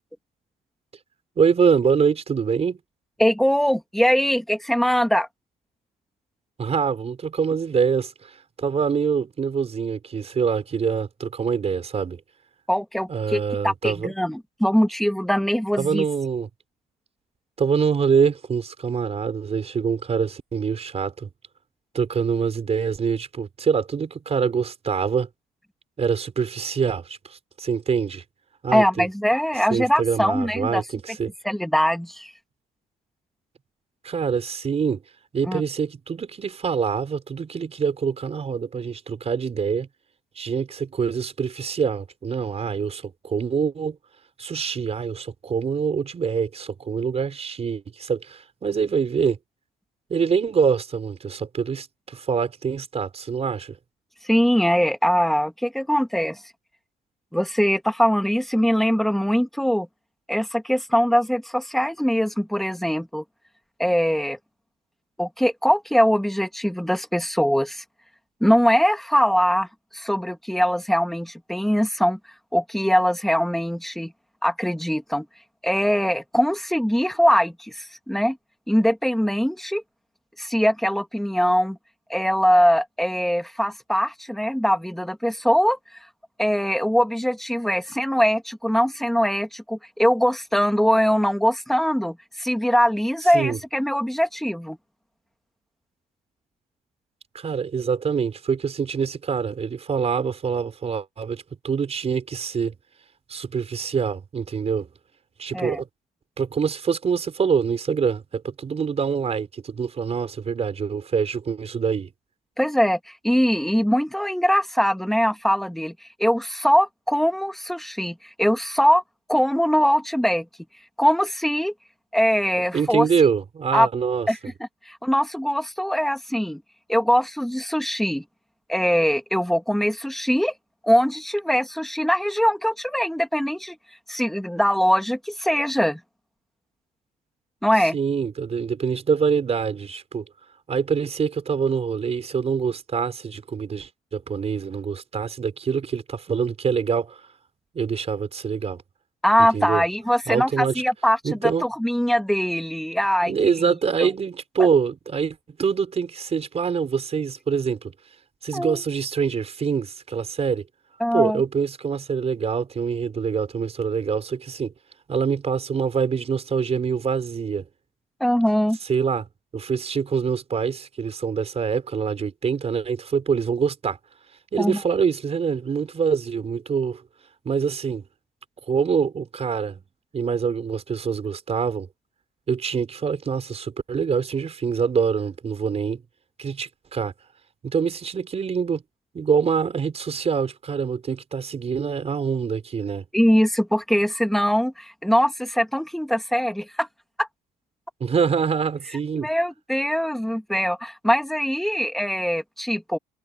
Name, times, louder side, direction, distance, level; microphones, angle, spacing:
voice 1, 1.4-2.8 6.6-12.2 13.1-14.1 15.8-16.5 17.6-21.3 21.9-25.3 26.0-28.2 28.6-29.1 29.7-31.3 34.0-35.0 35.3-39.9 40.4-44.0 44.4-49.4 50.1-53.8 93.3-93.6 97.3-102.7 103.3-104.9 105.4-105.9 106.4-112.1 122.7-124.5 137.9-140.2 140.7-147.2 147.7-148.8 149.5-149.8 150.3-150.8 151.2-151.7 153.2-157.9 158.4-160.6 161.1-164.7 165.1-167.7 168.8-169.3 169.5-174.0 174.5-177.0 177.5-178.0 178.7-179.8 180.1-181.9 182.5-186.0 186.4-187.1 187.6-188.8 189.1-193.0 198.0-199.3, right 6 dB, 40° right, 5.6 m, -25 dB
voice 2, 3.2-5.3 12.7-16.0 28.7-30.8 31.4-32.3 35.4-35.6 54.2-56.4 57.3-59.9 60.3-63.2 63.8-64.4 65.2-67.8 68.4-69.7 69.9-72.2 72.5-74.1 74.4-75.3 75.6-78.4 78.7-79.8 80.4-81.8 82.1-85.8 86.4-94.8 105.5-105.8 112.6-115.9 116.2-119.0 119.3-120.5 121.0-121.7 122.1-123.1 123.7-123.9 124.3-124.4 124.9-126.6 126.9-128.2 128.7-130.5 130.8-133.8 134.1-136.0 137.6-138.0 149.2-153.3 154.0-154.1 154.6-154.7 158.5-158.8 161.0-161.4 168.2-168.8 174.6-174.8 193.1-196.9 197.2-197.3 199.2-203.0, equal, ahead, 2.4 m, -22 dB
cardioid pair, 120°, 16 cm